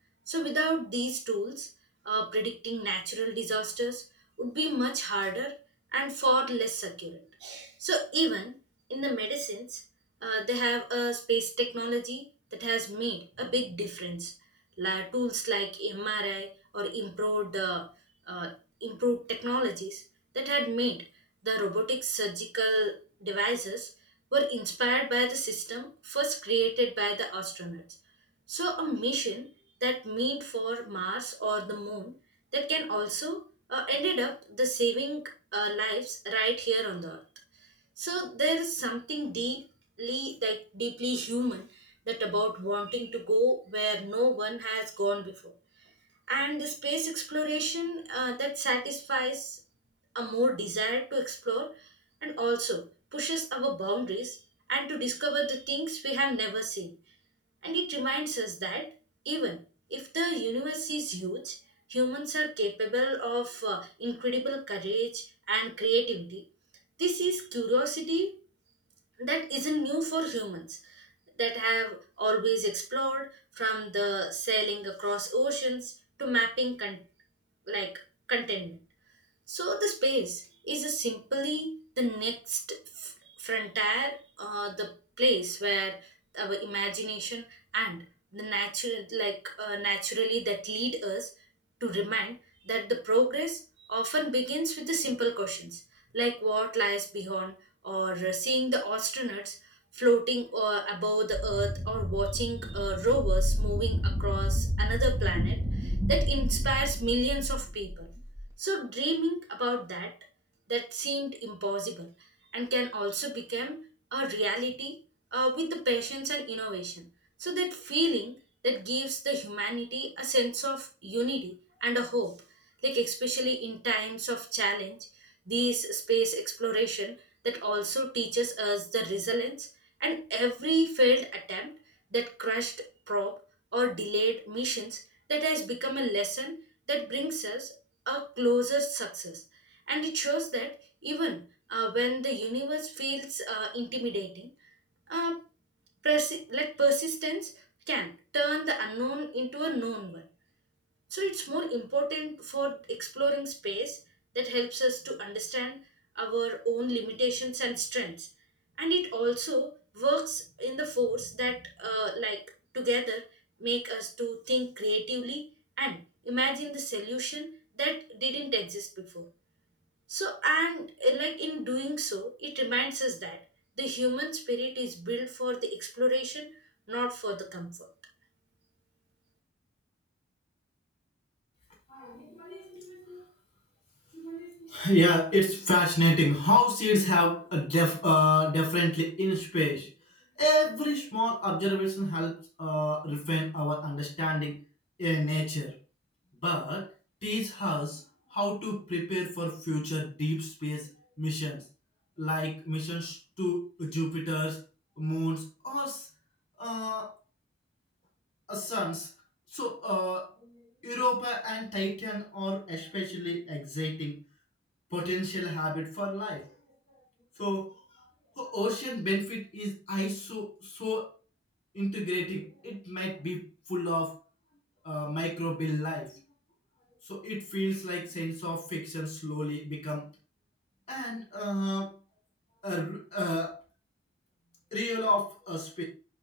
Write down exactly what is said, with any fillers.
So, without these tools, uh, predicting natural disasters would be much harder and far less accurate. So, even in the medicines, uh, they have a space technology that has made a big difference. Like tools like M R I or improved, uh, uh, improved technologies that had made the robotic surgical devices were inspired by the system first created by the astronauts. So, a mission that made for Mars or the Moon that can also uh, ended up the saving uh, lives right here on the Earth. So there is something deeply like deeply human that about wanting to go where no one has gone before, and the space exploration uh, that satisfies a more desire to explore and also pushes our boundaries and to discover the things we have never seen. And it reminds us that even if the universe is huge, humans are capable of uh, incredible courage and creativity. This is curiosity that isn't new for humans, that have always explored from the sailing across oceans to mapping con- like containment. So the space is a simply the next f- frontier, uh, the place where our imagination and the natural, like uh, naturally, that lead us to remind that the progress often begins with the simple questions like what lies beyond, or uh, seeing the astronauts floating uh, above the Earth, or watching uh, rovers moving across another planet that inspires millions of people. So dreaming about that that seemed impossible and can also become a reality uh, with the patience and innovation. So that feeling that gives the humanity a sense of unity and a hope, like especially in times of challenge, these space exploration that also teaches us the resilience, and every failed attempt that crushed probe or delayed missions that has become a lesson that brings us a closer success. And it shows that even uh, when the universe feels uh, intimidating, uh, persi- like persistence can turn the unknown into a known one. So it's more important for exploring space that helps us to understand our own limitations and strengths. And it also works in the force that uh, like together make us to think creatively and imagine the solution that didn't exist before. So, and uh, like in doing so, it reminds us that the human spirit is built for the exploration, not for the comfort. Yeah, it's fascinating how seeds have a def, uh, differently in space. Every small observation helps uh, refine our understanding in nature, but teach us how to prepare for future deep space missions, like missions to Jupiter's moons or uh, uh, suns. So, uh, Europa and Titan are especially exciting potential habit for life. So, o- ocean benefit is I so so integrating. It might be full of uh, microbial life. So it feels like sense of fiction slowly become and uh, a, a real of a space.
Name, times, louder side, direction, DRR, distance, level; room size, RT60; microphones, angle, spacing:
voice 1, 0.3-1.7 2.1-4.0 4.4-5.6 5.9-8.6 8.9-9.8 10.2-12.2 12.5-14.3 14.8-17.9 18.3-18.5 18.8-20.0 20.3-21.0 21.4-22.9 23.2-23.9 24.3-27.8 28.5-29.5 29.8-32.1 32.5-33.4 33.7-37.2 38.0-39.6 40.0-41.7 42.1-45.5 46.3-49.6 50.1-51.9 52.2-52.8 53.1-54.4 54.7-56.9 57.6-58.9 59.3-59.6 59.9-61.6 61.9-66.4 67.0-68.3 69.2-71.1 71.4-73.3 73.6-75.9 76.2-77.0 77.7-77.9 78.3-78.8 79.5-83.1 83.4-84.9 85.2-87.4 87.7-88.0 88.3-91.3 91.8-92.4 92.6-95.8 96.1-97.5 97.8-99.5 99.9-108.1 108.6-110.1 110.7-112.1 112.5-113.8 114.1-115.0 115.3-117.1 117.4-118.4 118.6-121.6 121.8-122.4 122.8-125.1 125.5-127.2 127.4-129.7 130.0-131.7 132.1-133.4 133.7-135.0 135.3-136.6 136.9-137.7 138.1-139.4 139.9-140.8 141.0-141.4 141.7-144.5 145.1-145.4 146.0-147.5 147.9-150.2 151.1-154.0 154.3-155.8 156.2-158.3 158.8-162.4 162.7-163.2 163.6-165.4 165.8-169.2 170.1-173.4 173.8-176.5 176.9-177.8, right 1 dB, 80° right, 4 dB, 2.2 m, -30 dB
sound 1, 101.3-108.4, equal, 20° right, 2.3 m, -30 dB
voice 2, 181.9-183.2 184.1-189.9 190.3-194.6 195.0-195.7 196.4-196.9 197.2-198.0 198.3-200.9 201.2-201.6 202.2-204.6 205.0-206.1 206.6-207.1 208.5-209.1 209.5-214.2 214.9-216.5 217.4-217.7 218.3-221.1 221.7-224.1 224.8-226.2 227.0-230.0 230.9-231.9 232.6-233.6 234.7-235.8, left 1 dB, 35° left, -1 dB, 5.0 m, -30 dB
10.5 x 4.3 x 3.8 m, 0.32 s
head